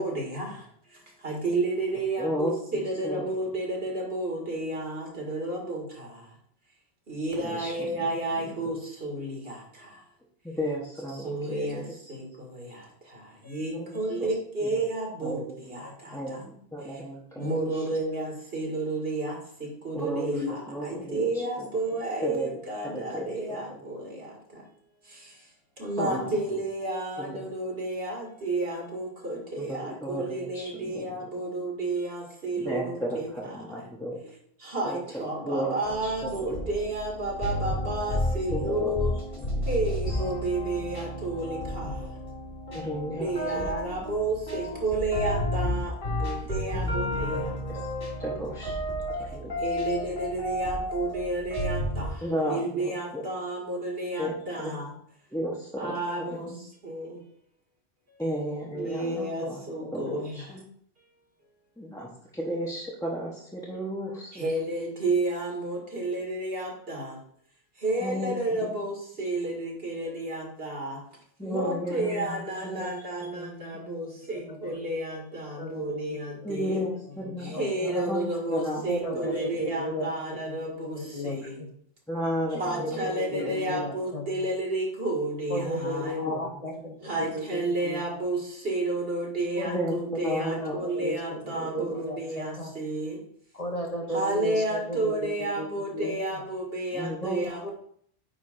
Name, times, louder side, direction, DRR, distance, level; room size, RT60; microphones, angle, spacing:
voice 1, 0.0-6.4 7.1-10.0 11.2-16.4 16.8-17.0 17.4-24.6 25.0-25.5 25.8-33.9 34.6-39.1 39.6-42.2 43.2-47.6 49.6-54.9 55.8-57.2 58.1-58.2 58.7-60.5 64.3-67.2 67.8-71.0 71.4-76.9 77.4-81.6 82.6-86.2 87.0-93.2 94.1-97.7, right 2 dB, 60° right, -1 dB, 2.1 m, -31 dB
voice 2, 2.2-2.6 3.0-3.3 7.3-8.0 8.4-8.5 10.4-11.8 13.7-14.3 14.6-14.8 15.2-15.6 16.1-17.7 19.9-20.2 20.7-21.3 21.6-21.7 22.2-22.5 22.9-23.8 26.0-26.3 27.2-27.4 29.6-31.2 32.6-34.2 34.8-35.0 35.4-36.6 38.5-39.1 39.5-39.9 42.7-44.1 46.8-46.9 47.2-47.4 47.7-47.8 48.2-48.7 49.1-49.6 52.2-53.2 54.2-54.4 54.6-54.8 55.3-55.9 56.3-56.6 58.2-59.6 59.9-60.6 61.8-64.4 68.0-68.4 68.6-68.7 71.4-72.9 73.3-73.5 76.4-78.2 78.5-78.8 79.1-79.4 82.1-83.5 86.3-86.4 89.6-90.0 90.2-91.1 91.5-92.0 96.9-97.4, equal, 5° left, -5 dB, 1.1 m, -34 dB
sound 1, 35.9-52.1, equal, 55° left, 3.1 m, -32 dB
voice 3, 75.5-76.5 77.4-77.6 78.9-81.7 82.8-84.2 85.5-88.0 89.6-92.7 93.5-95.7 95.9-96.1 97.6-97.7, equal, 35° left, 3 dB, 1.1 m, -34 dB
8.7 x 3.3 x 5.0 m, 0.64 s
omnidirectional pair, 1.1 m